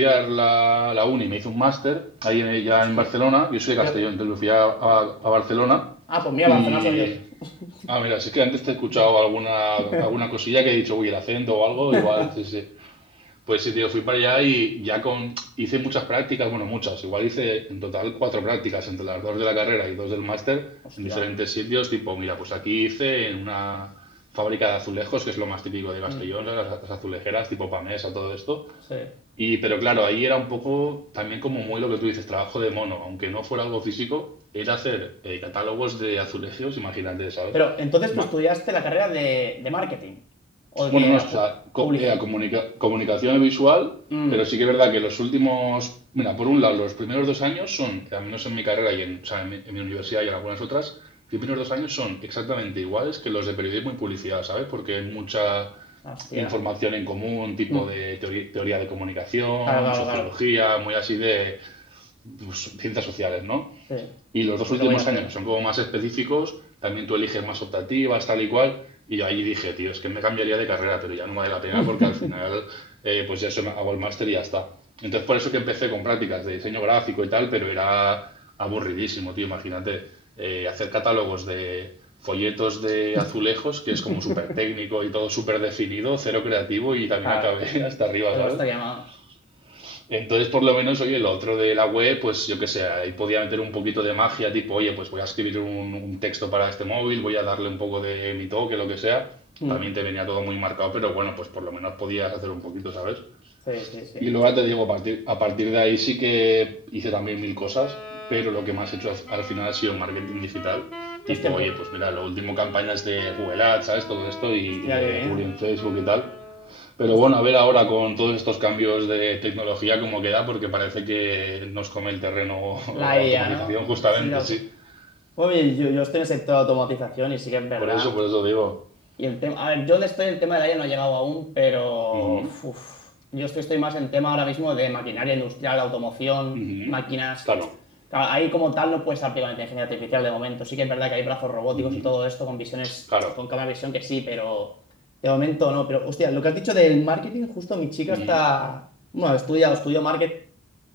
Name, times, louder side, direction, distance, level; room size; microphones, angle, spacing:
voice 1, 0.0-5.9 6.5-7.2 7.9-12.9 13.5-23.9 24.3-28.8 29.4-34.3 34.5-37.5 38.1-38.3 40.9-43.9 44.3-55.9 56.2-63.7 64.3-66.6 66.8-68.8 69.1-74.7 75.0-78.3 78.6-80.1 80.4-81.9 82.2-88.6 89.7-99.3 99.7-103.2 103.7-108.0 108.3-110.9 111.3-116.3 116.7-124.6 124.9-125.1 127.8-128.8 132.1-132.5 136.5-137.0 137.5-137.7 141.7-142.1 142.8-143.4 148.1-148.4, right 1 dB, 30° right, 2.2 m, -24 dB
voice 2, 6.1-7.1 7.4-7.5 9.9-10.1 11.9-12.3 21.0-21.2 26.1-26.3 28.9-29.1 37.5-40.2 40.7-41.2 41.8-42.0 44.1-44.4 56.0-56.5 57.7-57.8 59.7-60.3 63.9-64.1 64.7-65.2 71.7-72.3 84.1-84.4 87.2-87.5 88.3-89.0 99.6-99.9 103.7-104.5 111.3-111.7 114.9-115.4 122.9-123.7 124.2-124.4 125.4-128.1 129.2-133.0 133.3-136.6 136.9-137.4 138.1-143.0 143.4-144.7 145.2-148.8 149.1-150.3, left 2 dB, 25° left, 1.7 m, -23 dB
Wind instrument woodwind instrument, 107.7-116.8, left 1 dB, 5° left, 2.6 m, -38 dB
14.5 x 7.1 x 9.7 m
head